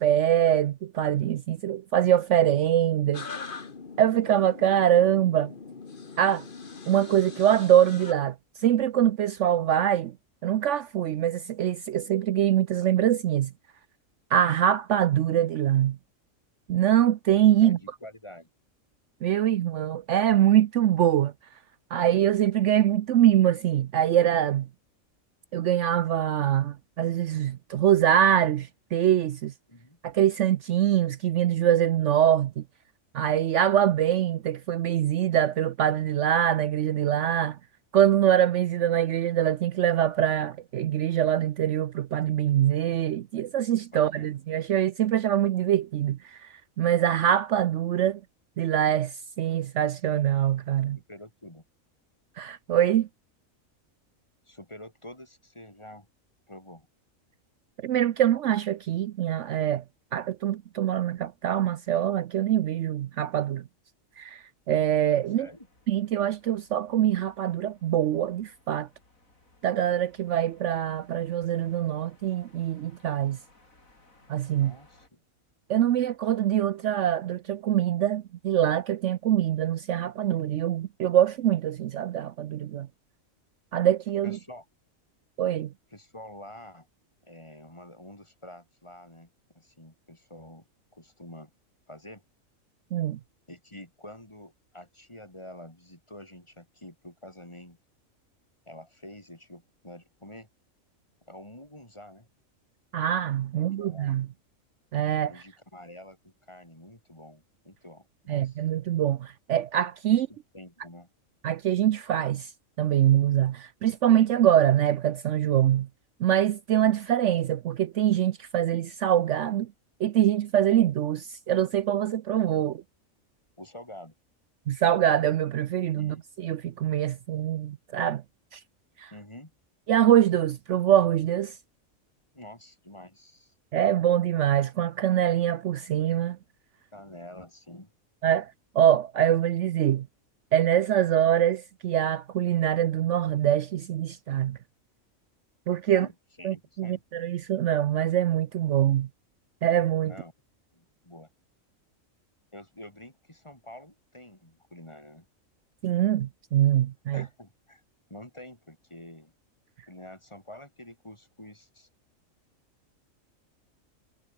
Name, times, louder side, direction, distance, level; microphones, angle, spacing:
voice 1, 0.0-3.3 4.0-5.5 6.2-6.5 6.9-10.1 10.4-13.5 14.3-16.0 16.7-17.8 19.2-21.3 21.9-24.7 25.5-29.5 30.0-32.6 33.1-37.6 37.9-48.2 48.6-51.0 52.4-53.1 57.8-59.8 60.1-63.6 64.2-65.5 65.9-68.9 69.6-73.4 74.3-74.7 75.7-82.9 83.7-84.4 85.4-85.7 92.9-93.2 102.9-104.3 104.9-105.3 108.3-110.3 111.4-112.5 112.8-115.9 116.2-119.7 120.0-122.8 124.7-128.2 128.5-128.6 129.0-129.1 129.9-131.6 133.7-136.4 138.2-140.1 140.5-144.6 145.7-146.1 146.4-149.1 149.6-150.1 155.8-157.2, right 11 dB, 70° right, 0.9 m, -24 dB
sound 1, 3.1-8.1, left 4 dB, 40° left, 1.6 m, -41 dB
voice 2, 17.6-18.5 29.7-30.0 43.9-44.4 51.0-51.6 54.5-56.1 56.5-56.9 65.4-65.7 74.5-75.2 84.2-84.7 85.9-86.9 87.2-89.3 89.5-90.6 90.9-91.5 91.9-92.2 93.5-97.8 98.7-100.5 101.3-102.3 103.5-104.2 105.3-108.6 110.1-110.2 110.5-111.1 122.5-122.6 123.6-124.1 125.9-126.2 129.1-129.5 132.3-133.5 136.9-137.9 145.9-147.0 150.0-150.3 150.7-151.3 152.5-155.3 157.1-157.8 158.1-159.3 159.9-161.9, left 1 dB, 20° left, 4.6 m, -47 dB
sound 2, 64.7-75.1, left 2 dB, 80° left, 6.3 m, -62 dB
omnidirectional pair, 1.4 m